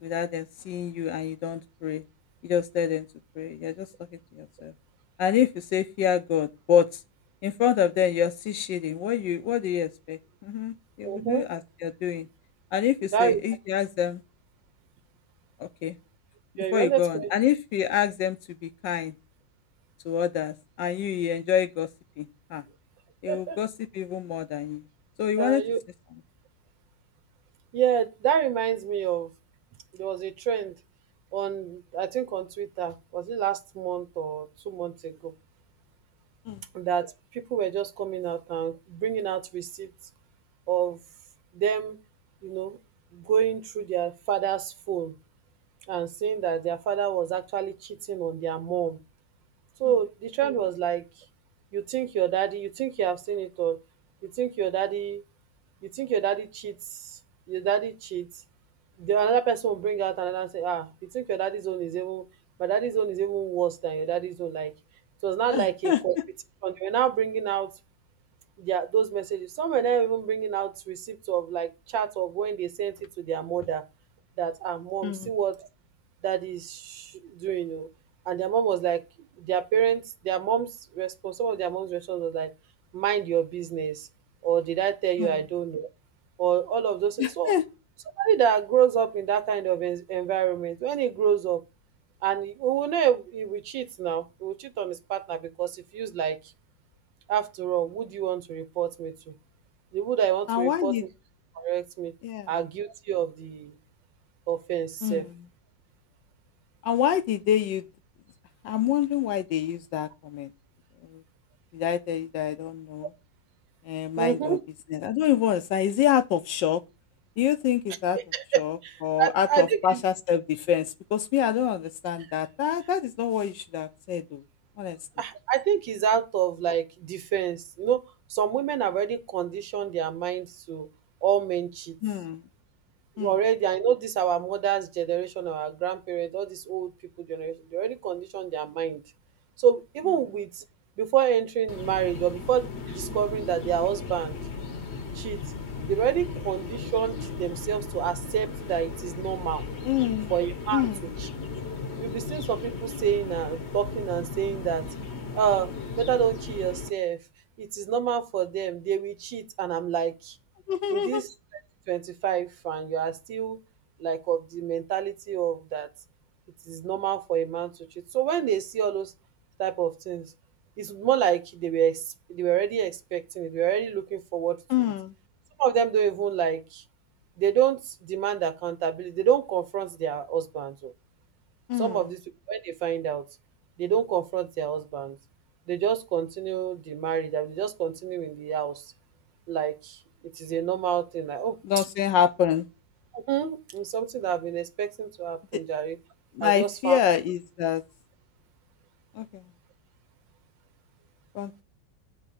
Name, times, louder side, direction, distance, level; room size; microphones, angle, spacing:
voice 1, 0.0-2.0 2.4-3.1 3.4-4.7 5.2-6.9 7.4-12.3 12.7-14.2 15.6-16.0 16.5-19.1 20.0-21.9 22.2-22.6 23.2-23.7 23.9-24.8 25.2-25.6 36.5-36.6 65.5-66.0 75.0-75.3 85.2-85.4 87.2-87.7 100.5-101.0 102.2-102.5 105.0-105.4 106.8-107.9 108.6-110.5 111.0-111.2 111.7-113.1 113.8-114.6 114.9-116.8 117.4-118.2 118.6-118.8 119.0-124.4 124.8-125.0 132.0-132.4 133.2-133.3 149.8-150.3 150.7-151.0 160.7-161.2 174.7-175.1 181.7-182.1 191.6-192.7 195.5-195.6 196.3-197.8 199.1-199.5 201.3-201.6, left 10 dB, 80° left, 1.4 m, -26 dB
voice 2, 11.0-11.5 13.1-13.4 16.6-17.3 23.3-23.6 25.4-25.8 27.7-29.3 29.9-30.7 31.3-35.3 36.7-39.9 40.7-41.0 41.5-42.0 42.4-42.8 43.1-45.1 45.9-49.0 49.8-51.0 51.7-53.8 54.2-55.2 55.8-57.2 57.5-58.3 59.0-62.2 62.6-64.7 65.2-66.2 66.6-67.7 68.6-73.8 74.4-75.6 76.2-77.9 78.3-79.0 79.4-80.7 80.9-82.5 82.9-84.1 84.4-85.9 86.4-87.5 88.2-91.6 92.2-96.4 97.3-99.1 99.9-100.9 101.6-102.1 102.5-103.8 104.5-105.2 114.2-114.6 118.3-120.0 125.2-128.0 128.3-130.9 131.2-132.0 133.2-136.9 137.2-139.0 139.6-140.6 141.0-144.4 145.1-145.4 145.9-149.6 150.3-150.9 151.2-151.3 152.0-154.8 155.3-155.7 156.0-157.2 157.6-160.4 160.9-161.3 161.9-163.6 164.0-165.9 166.7-167.7 168.1-169.1 169.6-170.3 170.8-172.0 172.3-174.9 175.6-176.8 177.4-180.9 181.8-182.2 182.5-183.3 183.8-185.2 185.7-188.9 189.5-190.0 190.3-191.8 193.1-196.0 196.4-197.0, right 9 dB, 80° right, 1.6 m, -27 dB
sound 1, 141.7-156.9, left 4 dB, 45° left, 1.0 m, -36 dB
8.8 x 3.7 x 6.9 m
omnidirectional pair, 2.0 m